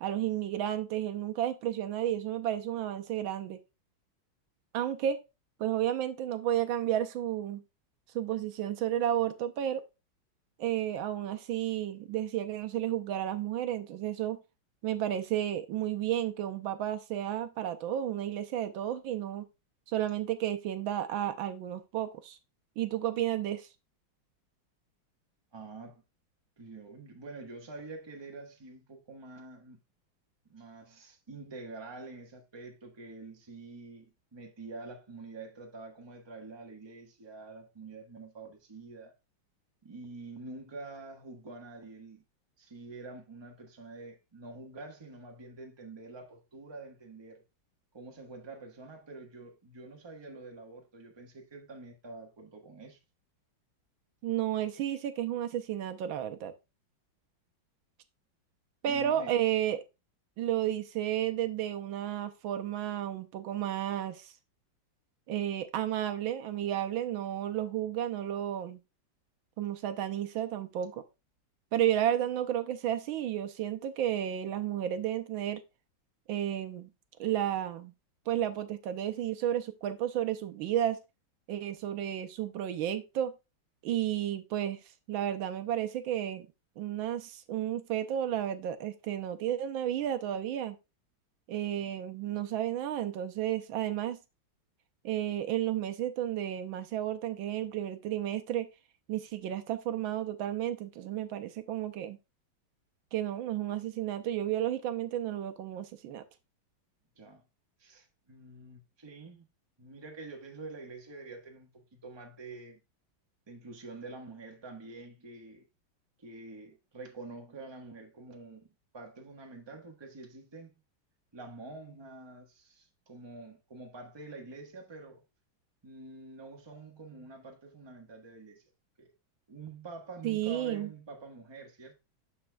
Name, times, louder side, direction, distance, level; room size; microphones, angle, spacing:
voice 1, 0.0-3.6 4.7-5.2 5.6-7.6 8.1-9.8 10.6-14.4 14.8-19.4 19.9-22.4 22.8-23.7 54.2-56.5 58.8-59.8 60.4-64.3 65.3-68.8 69.6-71.0 71.7-75.6 76.3-76.9 77.2-77.9 78.3-81.0 81.5-83.3 83.8-84.8 85.1-86.5 86.8-90.8 91.5-94.2 95.0-98.7 99.1-102.2 103.1-106.2 130.2-130.9, right 11 dB, 80° right, 1.4 m, -32 dB
voice 2, 25.5-26.0 26.6-29.8 30.4-39.1 39.8-42.2 42.6-47.4 47.9-53.0 58.8-59.3 91.7-91.9 92.2-92.4 107.2-107.4 107.8-109.4 109.8-112.8 113.5-115.6 116.2-118.7 118.9-120.8 121.3-125.2 125.8-128.6 129.0-129.1 129.5-131.9, right 3 dB, 15° right, 1.0 m, -47 dB
12.5 x 4.4 x 2.3 m
omnidirectional pair, 2.2 m